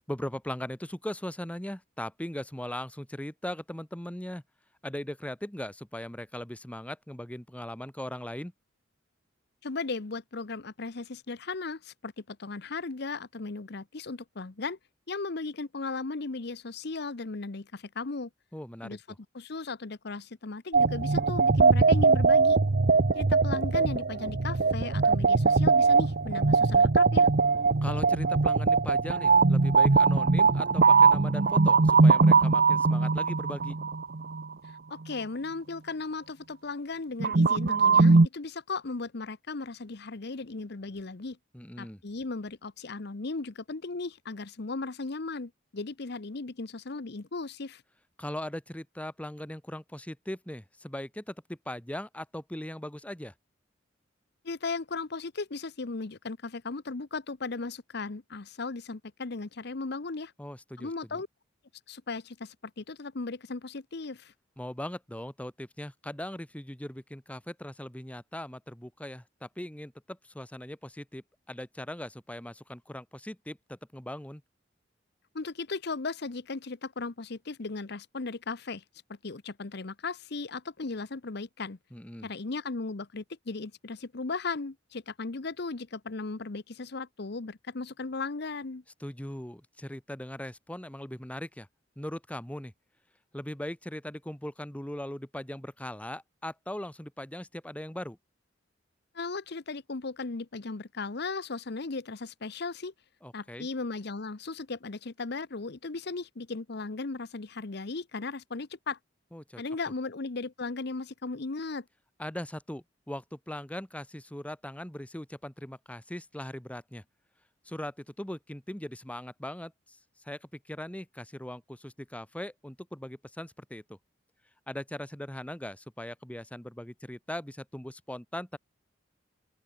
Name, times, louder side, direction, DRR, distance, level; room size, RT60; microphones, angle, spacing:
voice 1, 0.0-4.4 4.8-8.5 18.5-19.0 27.8-33.8 41.5-42.0 48.2-53.3 60.4-61.2 64.6-74.4 81.9-82.3 89.0-91.7 92.0-92.7 93.3-98.2 103.2-103.7 109.3-109.6 112.2-117.0 117.6-120.0 120.2-124.0 124.7-128.6, left 1 dB, 5° left, 1.1 m, -39 dB
voice 2, 9.6-14.8 15.1-18.3 18.8-19.0 19.3-22.6 23.1-27.3 34.6-41.4 41.8-47.8 54.4-60.3 60.8-61.3 61.9-64.3 75.3-78.8 79.1-81.8 82.2-88.8 99.1-102.9 103.3-109.0 109.6-111.8, left 3 dB, 60° left, 0.9 m, -36 dB
space signals, 20.7-34.4 37.2-38.3, right 4 dB, 50° right, 0.8 m, -21 dB
open air
head